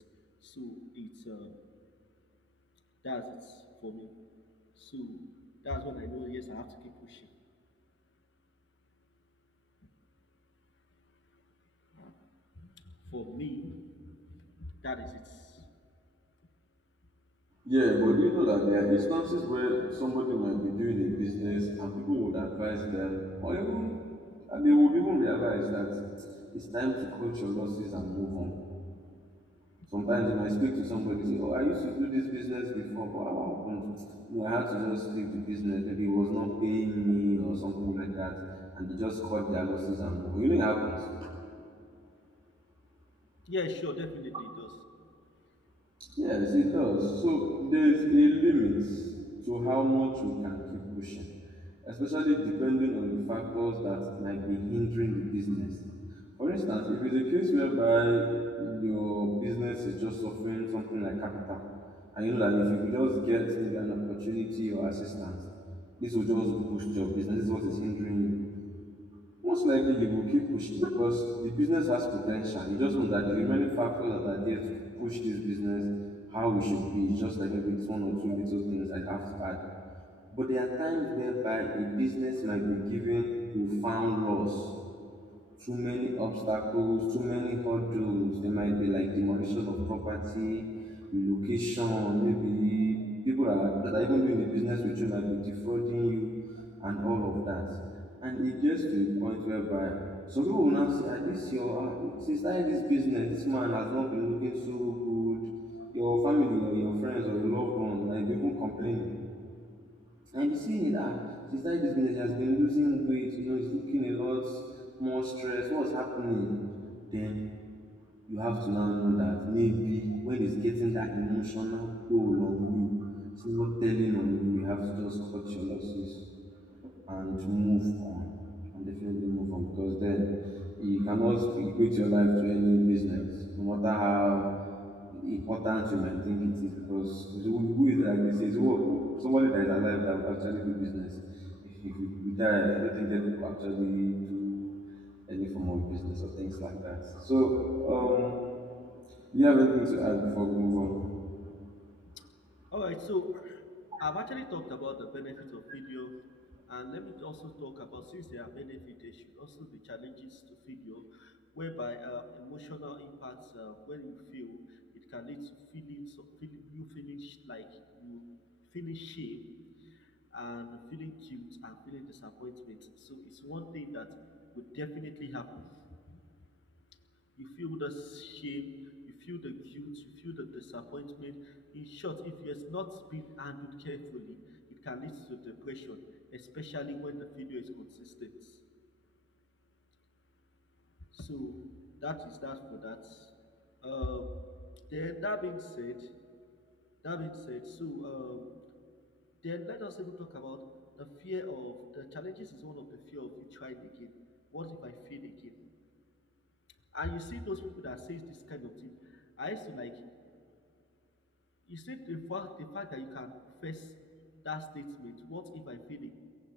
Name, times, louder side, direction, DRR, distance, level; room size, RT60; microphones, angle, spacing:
voice 1, 0.4-1.5 3.0-3.2 3.8-4.1 4.8-5.2 5.6-6.7 7.0-7.2 11.9-12.1 12.6-12.7 13.1-13.8 14.3-14.4 14.8-15.1 43.5-44.7 75.0-75.1 89.3-89.5 92.8-92.9 104.7-104.8 105.7-105.9 122.6-122.7 152.7-153.6 154.0-156.1 156.7-159.1 159.4-160.1 160.7-161.3 161.6-164.6 165.1-165.4 165.7-166.0 166.4-167.6 168.0-168.2 168.7-169.4 170.3-172.8 173.0-174.1 174.5-175.6 176.1-176.2 177.4-178.7 179.3-179.9 180.2-181.3 181.7-183.6 183.8-184.4 184.8-186.0 186.3-188.3 191.2-191.5 192.0-193.0 193.8-194.3 194.9-196.0 197.0-198.5 199.4-200.6 201.0-202.8 203.1-204.1 204.5-205.5 206.9-208.9 209.4-209.9 211.7-213.3 213.6-213.8 214.4-216.1, left 2 dB, 60° left, 8 dB, 1.5 m, -40 dB
voice 2, 17.6-23.9 24.5-25.9 26.5-28.5 29.9-33.9 34.3-38.3 38.7-41.0 46.2-49.1 49.5-51.3 51.8-55.7 56.4-58.3 58.6-61.6 62.1-65.4 66.0-68.3 69.4-75.9 76.3-79.6 80.3-83.2 83.5-84.7 85.7-90.7 91.1-96.3 96.8-97.6 98.2-100.0 100.3-105.4 105.9-109.1 110.3-111.2 111.5-114.6 115.0-116.5 117.1-117.5 118.3-122.9 123.4-126.2 126.8-128.2 128.7-130.3 130.8-133.2 133.6-134.5 135.1-141.1 141.6-144.7 145.3-148.4 149.3-150.9, equal, 25° right, -3 dB, 2.8 m, -29 dB
23.0 x 22.0 x 8.0 m, 2.4 s
head